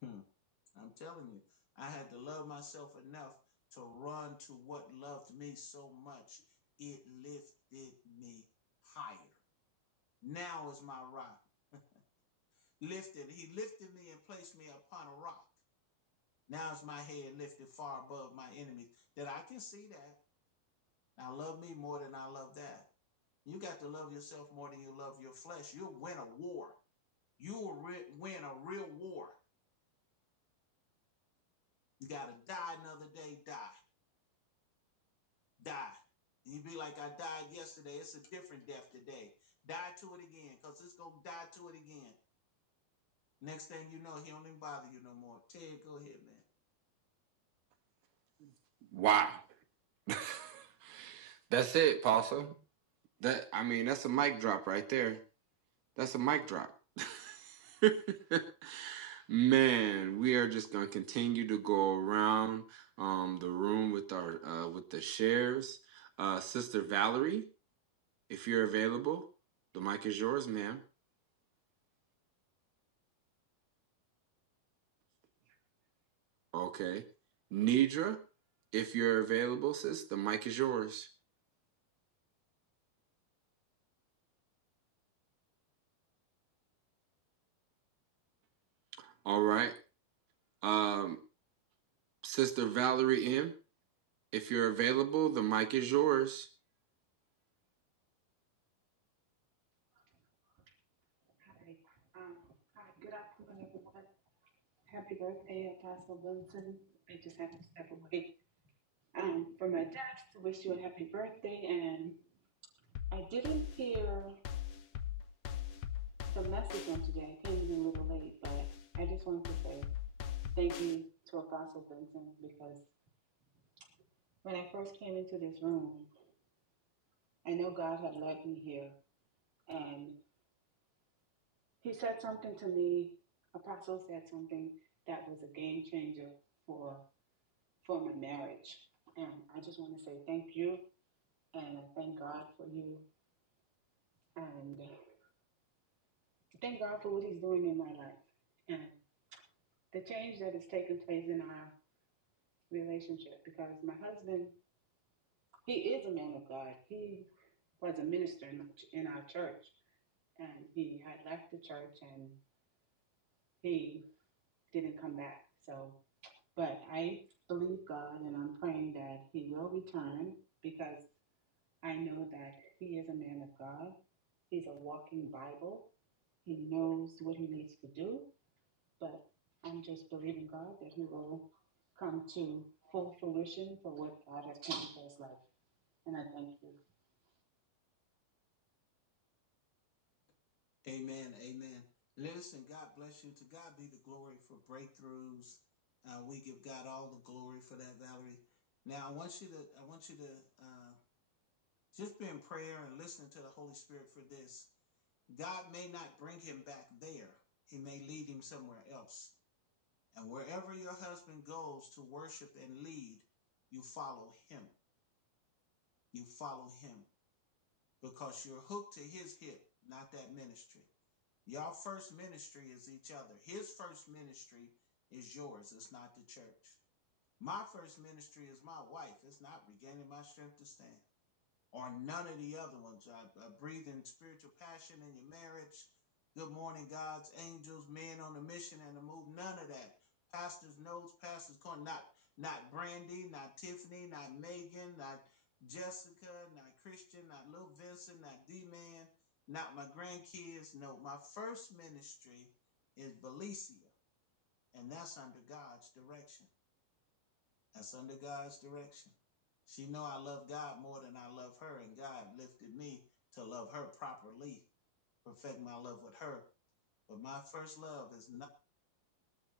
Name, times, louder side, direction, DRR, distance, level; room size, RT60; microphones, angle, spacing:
voice 1, 0.7-1.4 1.8-3.3 3.7-6.4 6.8-8.5 8.8-9.4 10.2-11.4 11.7-11.8 12.8-15.4 16.5-20.1 21.2-22.8 23.5-26.7 27.4-29.4 32.0-33.8 35.6-36.0 36.5-42.1 43.4-46.4 190.8-191.9 192.2-195.6 196.0-198.4 198.9-201.0 201.9-204.6 205.3-207.4 207.7-209.3 210.1-213.2 213.7-214.7 216.1-217.0 218.0-220.8 221.5-224.7 225.1-226.8 227.4-231.0 231.7-235.9 236.4-239.9 240.3-249.1 249.5-252.5 253.0-253.9 254.7-256.4 257.7-259.1 259.7-263.0 263.3-264.6 265.3-266.4 267.1-268.5, left 5 dB, 55° left, 3 dB, 3.6 m, -48 dB
voice 2, 48.9-49.4 50.1-52.5 53.2-55.2 56.0-56.7 57.0-57.5 57.8-67.5 68.3-69.2 69.8-70.8 76.5-77.0 77.5-78.2 78.7-81.1 89.3-89.7 90.6-91.2 92.2-93.5 94.3-96.5, right 11 dB, 85° right, 6 dB, 3.4 m, -32 dB
voice 3, 101.4-104.1 104.9-108.3 109.1-112.2 113.1-114.4 116.3-118.7 119.0-119.9 120.6-121.0 121.3-122.8 124.4-126.2 127.5-128.9 129.7-130.1 131.8-133.1 133.5-134.7 135.1-136.3 136.7-137.0 137.8-138.8 139.2-140.8 141.5-143.0 144.4-145.1 146.6-148.2 148.7-148.9 149.3-149.4 149.9-151.7 152.7-154.5 155.7-157.5 157.8-159.5 160.4-162.4 163.6-164.0 164.7-165.4 165.7-165.9 166.2-166.3 166.6-167.2 167.5-170.4 170.6-171.0 171.8-174.0 174.5-175.8 176.5-178.2 179.0-179.2 179.6-181.4 182.0-185.4 186.1-186.8, right 7 dB, 55° right, -2 dB, 5.3 m, -41 dB
sound 1, 112.9-120.9, left 11 dB, 85° left, 1.4 m, -39 dB
22.0 x 12.5 x 3.1 m, 0.32 s
omnidirectional pair, 4.4 m